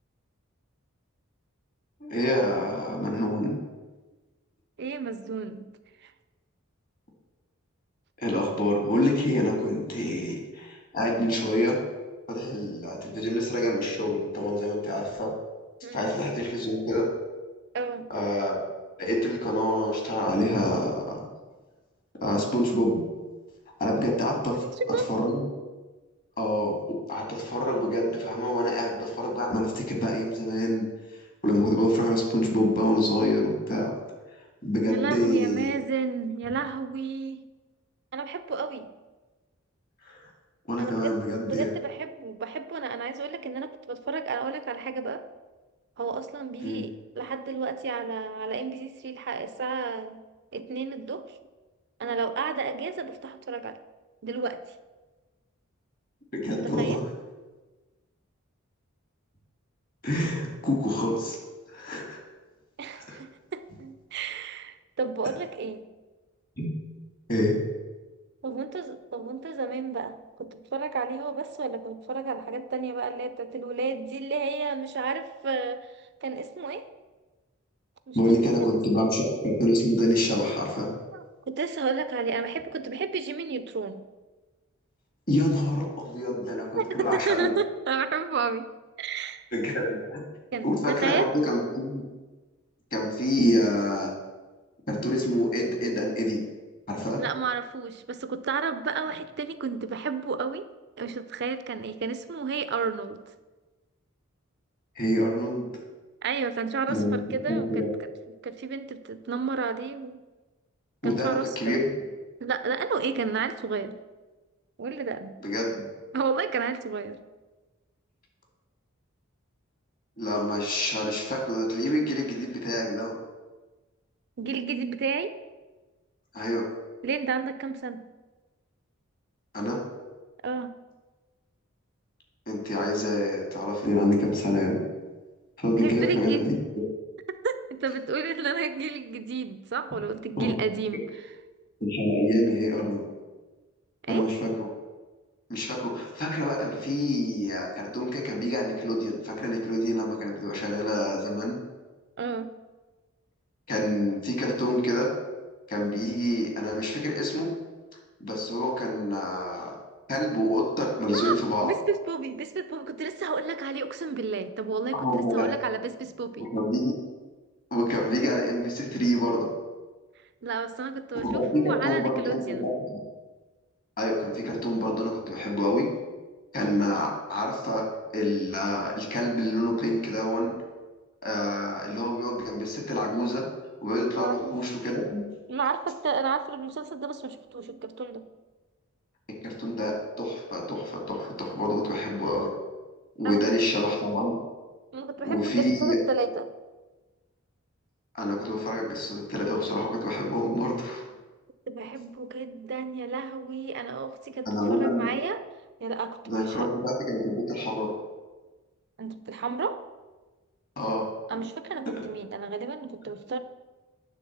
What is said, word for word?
ايه يا منون؟ ايه مسدود. ايه الاخبار؟ بقول لك ايه، انا كنت قاعد من شويه فاتح التلفزيون، لسه راجع من الشغل طبعا زي ما انت عارفه. فقاعد مم. فاتح التلفزيون كده. اه. آه لقيت القناه اشتغل عليها آه سبونج بوب. انا بجد قعدت أف- اتفرج. اه قعدت اتفرج بجد، فاهمه؟ وانا قاعد بتفرج بقى عمال افتكر بقى ايام زمان، ولما كنت بتفرج على سبونج بوب بقى وانا صغير وبتاع. يا بجد. لهوي يا مازن، يا لهوي. انا بحبه قوي. وانا انا كمان بجد بجد بجد يعني. بحبه بحبه انا انا عايزه اقولك ان انا كنت بتفرج. انا اقولك على حاجه بقى. هو اصلا مم. بيجي لحد دلوقتي على على ام بي سي ثلاثة الحق الساعه اتنين الظهر. انا لو قاعده اجازه بفتح اتفرج عليه دلوقتي. انت بجد متخيل؟ والله. كوكو خالص. طب بقولك ايه. ايه؟ طب وانت ز... طب وانت زمان بقى كنت بتتفرج عليه هو بس، ولا كنت بتتفرج على حاجات تانية بقى اللي هي بتاعت الولاد دي، اللي هي مش عارف آه، كان اسمه ايه؟ مش بقول لك فاكرة انا كان كنت اسمه بعشق ايه. كرتون اسمه داني الشبح، عارفه؟ كنت لسه هقولك عليه. انا بحب كنت بحب جيمي نيوترون. يا نهار ابيض، ده انا كنت بعشقه. انا بحبه قوي. بجد. كان وفاكره تخيل. برضو كان في كان في آه، كرتون اسمه اد اد ان ايدي، عارفه؟ لا معرفوش، بس كنت اعرف بقى واحد تاني كنت بحبه قوي. مش هتخيل كان ايه. كان اسمه هي ارنولد. هي ارنولد. ايوه كان شعره اصفر كده، وكانت كانت كانت في بنت بتتنمر عليه. وكان شعره ودقنه اصفر. الكبير. لا لانه ايه، كان عيل صغير. وايه اللي ده؟ بجد. اه والله كان عيل صغير. لا، مش مش فاكره، ده تلاقيه من الجيل الجديد بتاعك ده. الجيل الجديد بتاعي. ايوه. ليه انت عندك كام سنة؟ انا. اه. انت عايزه تعرفي انا عندي كام سنه يعني؟ فاضل كده بتقولي كمان الجيل. هديك. انت بتقولي ان انا الجيل الجديد صح ولا قلت الجيل اه. القديم؟ مش على ايامي هي ارنولد. انا ايه. مش فاكره. مش فاكره. فاكره بقى كان في كرتون كده كان بيجي على نيكلوديان، فاكره نيكلوديان لما كانت بتبقى شغاله زمان؟ اه. كان في كرتون كده كان بيجي، انا مش فاكر اسمه، بس هو كان آه، كلب وقطه ملزوقين في بعض. بس بس بوبي بس بس بوبي كنت لسه هقول لك عليه، اقسم بالله. طب والله كنت هو لسه هقول ده. لك على بس بس بوبي. وكان بيجي وكان بيجي على ام بي سي ثلاثة برضه. لا بس انا كنت وكان في بشوفه على كرتون برضه كده نيكلوديان. زمان. ايوه، كان في كرتون برضه انا كنت بحبه قوي. كان آه، عارفه ال- آه، الكلب اللي لونه بينك دون، آه، اللي هو بيقعد جنب الست العجوزه وبيقعد يطلع له اه. وحوش وكده. انا عارفه الت... انا عارفه المسلسل ده بس ما شفتوش الكرتون ده. الكرتون ده تحفه تحفه تحفه تحفه، برضه كنت بحبه قوي. انا وداني كنت الشبح طبعا. انا كنت بحب وفي الجاسوسات الثلاثه. انا كنت بتفرج على الجاسوسات التلاتة، وبصراحة كنت بحبهم برضه. كنت بحبه جدا يا لهوي. انا اختي كانت انا بتتفرج بقى معايا. يا لا كنت انا الكراش بعشقه. بتاعتي كانت البت الحمراء. انت الحمراء. اه. انا مش فاكره انا كنت مين. انا غالبا كنت بختار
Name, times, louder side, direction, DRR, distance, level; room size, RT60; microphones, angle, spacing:
voice 1, 2.0-3.6 8.2-11.8 12.3-15.3 15.9-17.1 18.1-18.6 19.0-21.2 22.2-23.0 23.8-24.6 25.1-25.4 26.4-30.9 31.4-33.9 34.6-35.7 40.0-40.2 40.7-41.7 46.6-46.8 56.3-57.0 60.0-61.4 61.7-62.2 62.9-63.2 66.6-66.7 67.3-67.6 78.1-80.9 85.3-87.5 89.5-90.3 90.6-92.0 92.9-94.1 94.9-96.4 96.9-97.2 105.0-105.7 106.9-107.2 107.5-107.9 111.0-111.8 115.4-115.9 120.2-123.2 126.3-126.7 129.5-129.8 132.5-134.8 135.6-136.5 140.4-140.5 141.8-143.0 144.1-144.7 145.5-151.6 153.7-155.1 155.7-157.5 158.2-159.7 160.1-161.7 165.0-165.5 166.4-167.0 167.7-169.5 171.2-173.0 174.0-175.9 176.5-177.9 178.1-180.6 181.2-183.5 183.8-185.2 189.4-192.5 193.2-194.4 195.2-196.0 198.1-201.1 204.5-205.1 206.3-207.9 210.8-211.1 212.0-212.1, equal, 40° left, 1 dB, 2.0 m, -27 dB
voice 2, 4.8-5.7 6.0-6.1 15.8-16.1 17.7-18.1 24.6-25.1 34.8-37.4 38.1-38.9 40.8-41.1 41.4-45.2 46.0-50.2 50.5-51.3 52.0-53.8 54.2-54.6 56.5-57.0 62.8-65.8 68.4-75.9 76.2-76.9 78.1-78.2 79.0-79.1 81.1-84.0 86.7-88.7 89.0-89.5 90.5-91.3 97.2-100.7 101.0-103.2 106.2-107.9 108.4-110.2 111.0-111.8 112.4-113.9 114.8-115.3 116.1-117.2 124.4-125.3 127.0-128.0 130.4-130.7 135.8-136.5 137.4-141.0 144.0-144.3 152.2-152.5 161.1-161.4 161.6-166.5 170.4-172.6 184.1-184.6 185.5-188.2 193.2-193.4 194.9-196.5 201.7-205.4 205.8-206.8 209.0-209.8 211.3-213.4, right 5 dB, 50° right, 12 dB, 0.5 m, -31 dB
9.4 x 3.7 x 7.2 m, 1.2 s
head